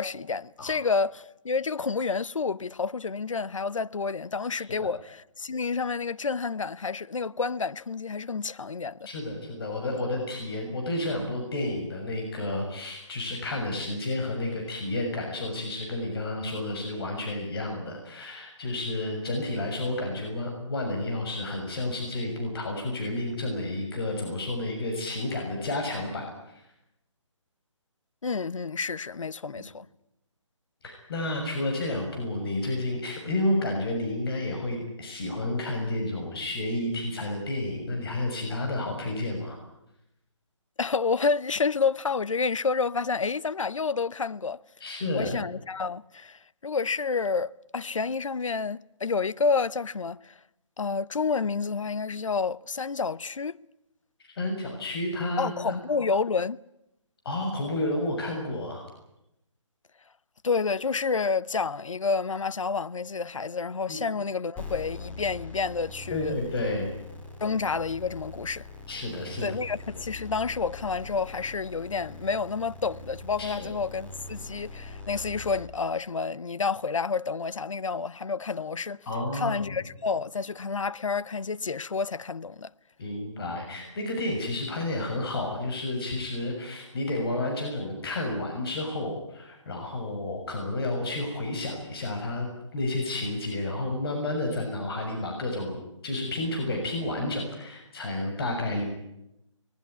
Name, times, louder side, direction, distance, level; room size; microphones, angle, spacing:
voice 1, 0.0-9.0 28.2-29.9 40.8-44.6 45.1-50.3 50.8-53.6 55.4-56.6 60.4-66.3 67.4-68.7 69.4-79.0 79.3-82.7, left 5 dB, 80° left, 0.8 m, -29 dB
voice 2, 4.6-4.9 9.1-26.6 30.8-39.6 44.8-45.4 54.2-55.8 57.2-58.8 63.9-64.0 66.1-66.9 68.9-69.6 73.4-73.7 79.0-79.8 83.0-98.8, left 2 dB, 50° left, 6.6 m, -31 dB
sound 1, 64.6-75.7, left 2 dB, 10° left, 2.6 m, -42 dB
21.0 x 20.0 x 9.5 m
figure-of-eight pair, 150°, 16 cm